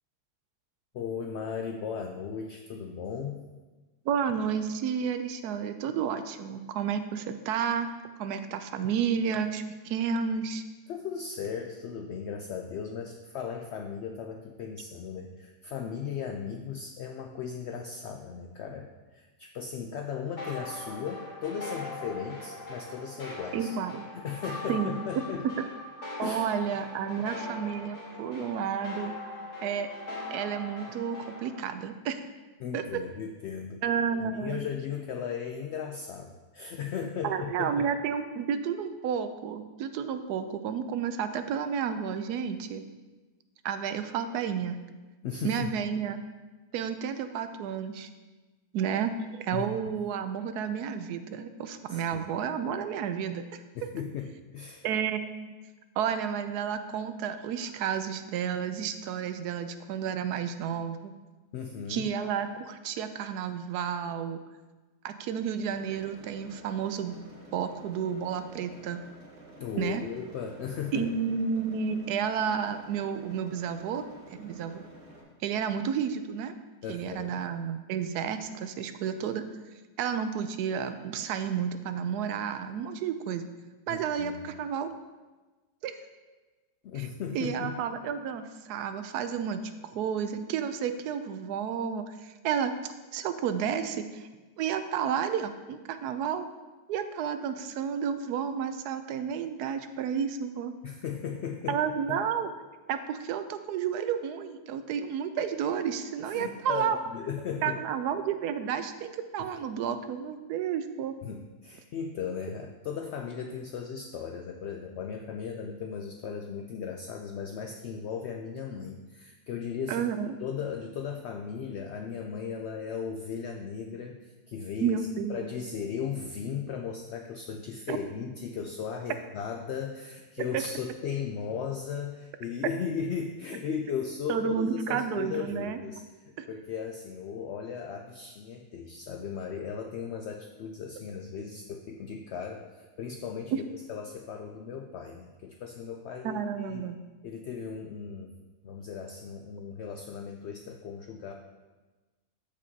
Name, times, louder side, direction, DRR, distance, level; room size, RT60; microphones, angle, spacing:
voice 1, 0.9-3.5 10.9-23.8 24.1-25.5 26.2-26.5 32.6-33.8 34.2-37.9 45.2-45.7 49.5-49.6 51.9-52.2 53.7-54.9 61.5-62.1 69.6-71.1 76.8-77.4 83.9-84.5 86.8-87.8 100.8-101.8 102.1-102.2 106.2-107.8 109.4-109.5 111.2-120.1 120.4-125.0 125.3-136.0 136.5-146.9 147.2-148.4 148.6-151.3, left 7 dB, 70° left, 4 dB, 0.6 m, -36 dB
voice 2, 4.1-10.6 23.5-24.0 24.7-24.9 25.6-25.7 26.2-29.1 29.6-29.9 30.3-32.2 32.7-33.0 33.8-34.6 37.2-42.8 43.6-44.8 45.4-46.2 46.7-48.1 48.7-53.6 54.8-55.5 56.0-61.1 61.9-64.4 65.0-67.2 67.5-69.0 69.8-70.0 70.9-74.9 75.4-76.5 76.9-79.4 80.0-83.5 83.9-84.9 85.8-86.0 87.0-87.1 87.3-94.3 94.6-96.5 96.9-100.7 101.7-102.5 102.9-107.0 107.6-111.1 119.9-120.4 124.8-125.5 127.9-128.0 134.3-135.8 136.4-136.5 143.5-143.6 146.2-147.0, right 7 dB, 90° right, 9 dB, 1.1 m, -31 dB
sound 1, 20.4-31.7, left 2 dB, 85° left, 2.2 m, -41 dB
sound 2, 65.7-75.2, right 1 dB, 45° right, 1.8 m, -51 dB
13.5 x 5.1 x 2.8 m, 1.2 s
omnidirectional pair, 1.6 m